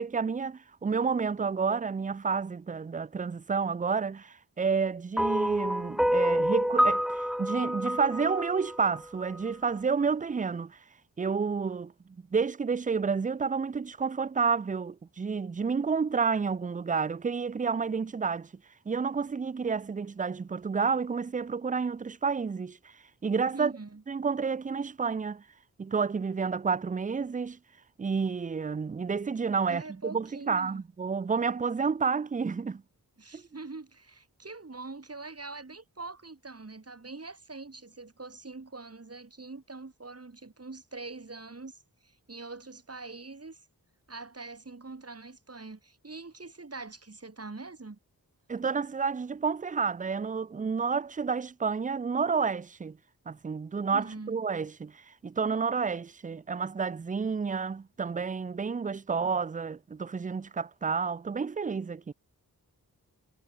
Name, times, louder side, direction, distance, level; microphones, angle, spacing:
voice 1, 0.0-10.8 11.2-11.9 12.3-18.5 18.9-22.8 23.2-23.7 24.1-25.4 25.8-27.6 28.0-29.8 30.1-32.8 33.3-33.4 48.5-53.0 53.3-62.1, right 5 dB, 25° right, 0.3 m, -30 dB
sound 1, 5.2-9.5, equal, ahead, 1.0 m, -28 dB
voice 2, 23.5-24.0 29.7-30.8 33.2-43.6 44.1-48.0 53.9-54.4, right 3 dB, 40° right, 3.4 m, -43 dB
wide cardioid pair, 90°, 37 cm